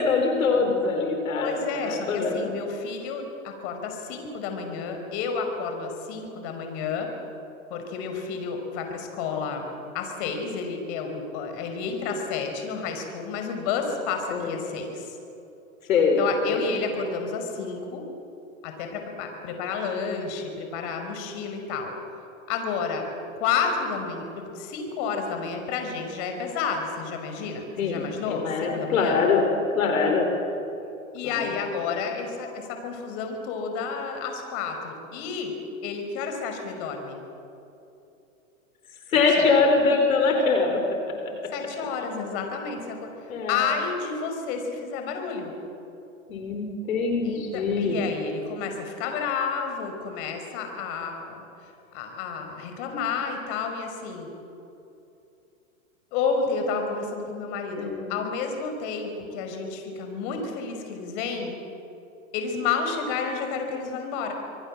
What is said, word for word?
de todos ali, tá? Pois é, e assim, meu filho acorda às cinco da manhã, eu acordo às cinco da manhã, porque meu filho vai pra escola às seis, ele, é o, ele entra às sete no high school, mas o bus passa aqui às seis. Sei. Então eu e ele acordamos às cinco, até para preparar lanche, preparar mochila e tal. Agora, quatro da manhã, cinco horas da manhã pra gente já é pesado, você já imagina? Sim, você já imaginou? É, claro, claro. E aí agora essa, essa confusão toda às quatro. E ele, que hora você acha que ele dorme? Sete horas dentro da cama. Sete horas, exatamente. É. Ai de você se fizer barulho. Entendi. Então, e aí ele começa a ficar bravo, começa a, a, a reclamar e tal, e assim. Ontem eu tava conversando com meu marido, ao mesmo tempo que a gente fica muito feliz que eles vêm, eles mal chegaram e já querem que eles vão embora.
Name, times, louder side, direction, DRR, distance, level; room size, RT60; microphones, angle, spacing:
voice 1, 0.0-1.6 1.8-2.4 14.3-14.6 15.9-16.2 16.5-16.6 27.8-29.4 29.7-30.3 31.2-31.5 39.1-40.8 43.3-43.6 46.3-48.0 57.8-58.0, left 4 dB, 75° left, 3 dB, 4.7 m, -23 dB
voice 2, 1.4-7.1 7.7-9.7 9.9-15.2 16.2-18.0 18.6-21.9 22.5-23.1 23.4-29.2 31.1-37.2 39.1-39.5 41.5-45.6 47.2-54.3 56.1-61.6 62.3-64.3, left 5 dB, 50° left, 4 dB, 5.4 m, -31 dB
27.5 x 22.5 x 7.6 m, 2.8 s
hypercardioid pair, 120°, 42 cm